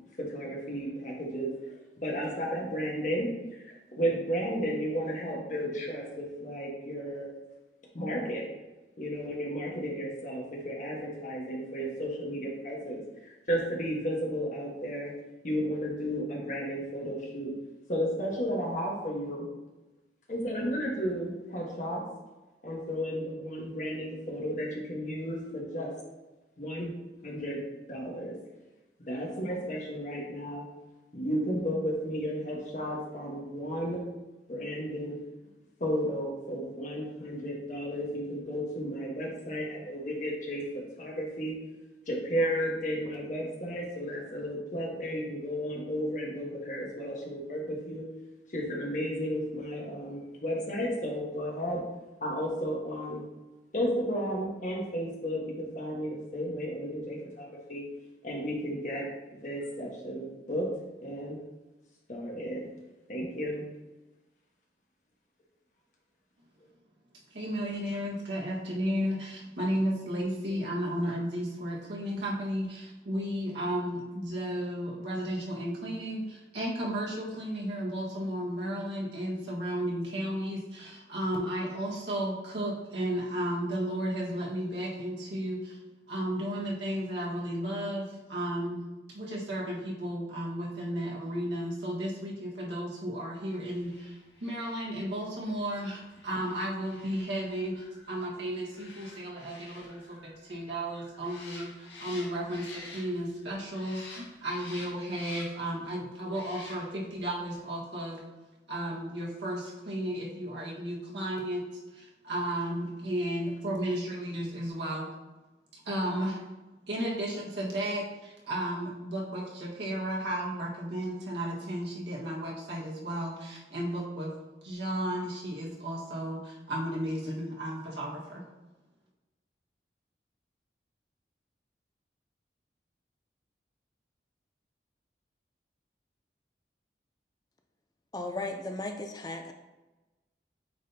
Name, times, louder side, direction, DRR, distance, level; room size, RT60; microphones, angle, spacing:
voice 1, 0.2-1.5 2.0-7.3 7.9-8.4 9.0-13.0 13.5-15.1 15.4-17.5 17.9-19.5 20.3-22.0 22.6-25.9 26.6-26.9 27.2-27.6 27.9-28.4 29.1-30.7 31.1-34.0 34.5-35.2 35.8-40.6 41.0-41.5 42.1-48.1 48.5-51.8 52.2-53.2 53.7-57.8 58.2-59.1 59.4-60.7 61.0-61.4 62.1-62.7 63.1-63.6, equal, 45° left, -1 dB, 1.3 m, -33 dB
voice 2, 67.3-85.8 86.1-88.8 89.1-108.2 108.7-111.6 111.9-115.1 115.7-116.4 116.9-124.3 124.6-128.5, equal, 90° right, -4 dB, 1.5 m, -34 dB
sound 1, 93.7-103.4 103.7-105.7 106.3-107.1 107.5-107.6, left 3 dB, 85° left, 1.7 m, -49 dB
voice 3, 138.1-139.5, left 2 dB, 20° left, 5 dB, 0.4 m, -36 dB
8.4 x 4.0 x 2.8 m, 1.1 s
head